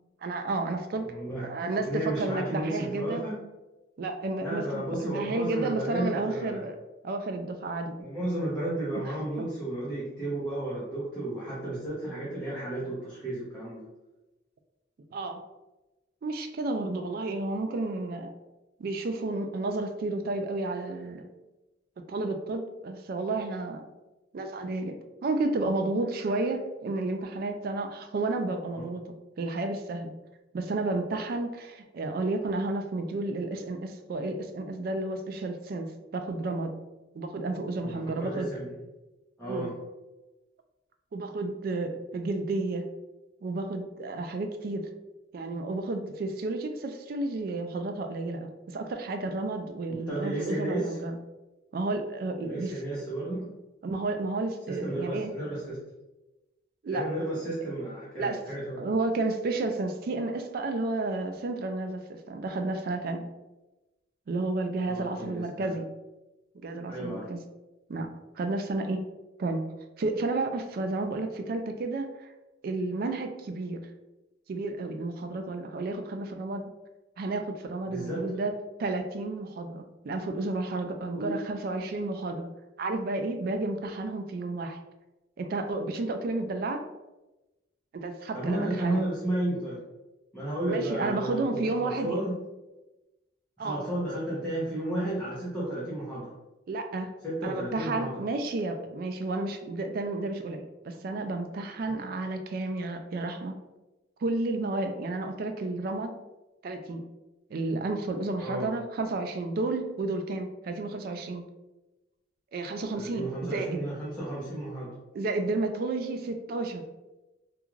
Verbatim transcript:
انا اه انا في طب. الناس تفكر انك دحيح جدا. لا، الن- الناس تفكر انك دحيح جدا، بس انا من اواخر اواخر الدفعه عادي. ومعظم البنات بيبقى معاهم نوتس وبيقعدوا يكتبوا بقى ورا الدكتور، وحتى بالذات في الحاجات اللي هي الحالات والتشخيص والكلام ده. اه، مش كده برضه والله، هو ممكن بيشوفوا نظرة ستيريوتايب قوي على الطالب الطب، بس والله احنا ناس عادية جدا. ممكن تبقى مضغوط شوية ان الامتحانات، انا هو انا ببقى مضغوطة، الحياة مش سهلة. بس انا بمتحن، آه، وليكن انا في مديول الاس ان اس. هو ايه الاس ان اس ده؟ اللي هو سبيشال سينس. باخد درامر، وباخد انف واذن انا وحنجرة، فكرت باخد اسال. مم. اه. وباخد آه، جلدية، وباخد آه، حاجات كتير يعني. وباخد فيسيولوجي، بس الفسيولوجي محاضراتها قليلة قوي، بس اكتر حاجة الرمد بتاخد والانف الاس ان والاذن اس. والحنجرة. ما هو ال- الاس ان اس برضه. ما هو ما هو الس- سيستم يعني نيرفس ايه؟ نيرفس سيستم. تقريبا لا نيرفس سيستم لا، س- حاجه شبه كده. هو كان سبيشال سنس تي ان اس بقى، اللي هو سنترال نيرفس سيستم، ده خدناه في سنه تانية، اللي هو الجهاز اه، العصبي تي اس ده. المركزي. الجهاز العصبي ايوه عارف. المركزي. نعم، خدناه في سنه ايه تاني. في- فانا بقى في زي ما بقول لك في ثالثه كده. المنهج كبير، كبير قوي. المحاضرات ولا ولا ياخد خدنا في الرمد، هناخد في الرمد المديول بالذات. ده ثلاثين محاضره. الانف والاذن والحنجره خمسة وعشرين محاضره. عارف بقى ايه؟ باجي امتحانهم في يوم واحد. انت مش انت قلت لي متدلعه؟ انت هتسحب طب كلامك ما حالا. انا اسمعيني طيب. ما انا هقول لك ماشي، بقى، انا انا باخدهم في كنت في يوم واحد. الاطفال. في اه، الاطفال دخلت امتحن في يوم واحد على ستة وثلاثين محاضره. لا، انا ستة وثلاثين بمتحن محاضره. ماشي يا ماشي. هو انا مش ده, ده, ده مش قليل، بس انا بمتحن على كام يا يا رحمه؟ كل المواد. يعني انا قلت لك الرمد ثلاثين، الانف والاذن اه، والحنجره خمسة وعشرين، دول ودول كام؟ ثلاثين و25، ثلاثين خمسة وخمسين و25 زائد، يعني خمسة وخمسين محاضره. زائد ديرماتولوجي ستاشر.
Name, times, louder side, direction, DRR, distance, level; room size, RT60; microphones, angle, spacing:
voice 1, 0.2-1.1 1.4-1.9 2.2-3.2 4.0-6.8 7.0-7.9 15.1-15.4 16.2-18.3 18.8-21.2 22.1-23.9 24.3-25.0 25.2-29.0 29.4-30.1 30.5-36.7 37.1-38.5 39.5-39.7 41.1-42.9 43.4-44.8 45.3-51.2 51.7-53.1 53.8-55.3 56.8-57.0 58.2-58.4 58.8-63.3 64.3-65.8 66.6-67.4 67.9-68.1 68.4-69.0 69.4-69.6 70.0-72.3 72.6-73.8 74.5-76.7 77.2-78.5 78.8-82.5 82.8-84.8 85.4-86.8 87.9-89.0 90.7-92.2 93.6-93.8 96.7-97.1 97.4-103.6 104.2-106.1 106.6-107.0 107.5-111.4 112.5-113.8 115.1-116.8, right 2 dB, 50° right, 6 dB, 0.3 m, -31 dB
voice 2, 1.0-3.4 4.4-6.7 8.0-13.8 28.8-28.9 37.8-38.7 39.4-39.7 49.9-51.0 52.4-53.5 54.7-55.8 56.9-59.0 64.9-65.8 66.9-67.3 77.9-78.4 81.2-81.4 88.3-89.8 90.3-92.3 93.6-96.3 97.2-98.3 108.4-108.7 112.9-114.9, right 1 dB, 5° left, -10 dB, 0.7 m, -33 dB
2.3 x 2.3 x 3.0 m, 1.0 s
head